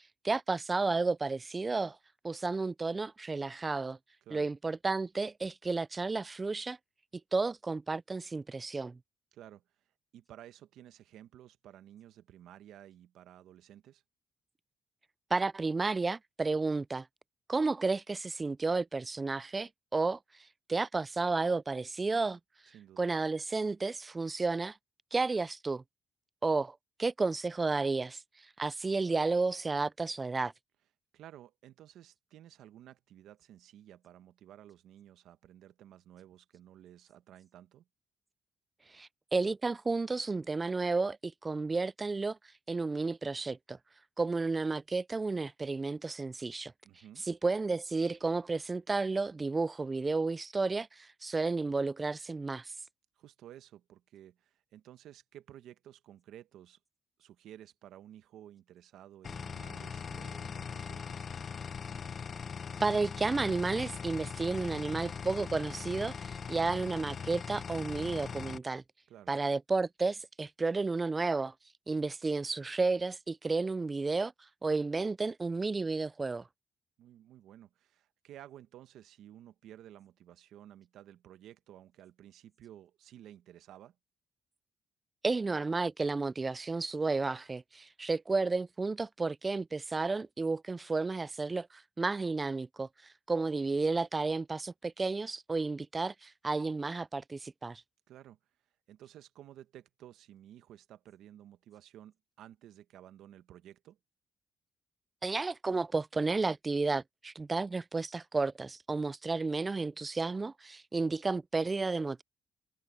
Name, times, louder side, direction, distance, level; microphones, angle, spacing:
voice 1, 0.2-2.0 2.2-4.0 4.3-6.8 7.3-9.0 15.3-17.1 17.5-20.2 20.7-22.4 23.0-24.8 25.1-25.8 26.4-28.2 28.6-30.5 38.9-42.4 42.7-43.8 44.2-46.7 47.3-52.7 62.8-68.8 69.3-71.5 71.9-74.3 74.6-76.5 85.2-92.9 93.3-97.8 105.2-112.2, right 3 dB, 25° right, 0.3 m, -32 dB
voice 2, 9.3-9.6 10.1-14.0 22.7-23.1 31.1-37.9 46.8-47.3 53.2-56.8 57.2-61.3 69.1-69.3 77.0-84.0 98.1-98.4 98.9-104.0, right 11 dB, 80° right, 1.2 m, -54 dB
sound 1, 59.2-68.6, left 6 dB, 45° left, 0.9 m, -41 dB
cardioid pair, 90°, 0 cm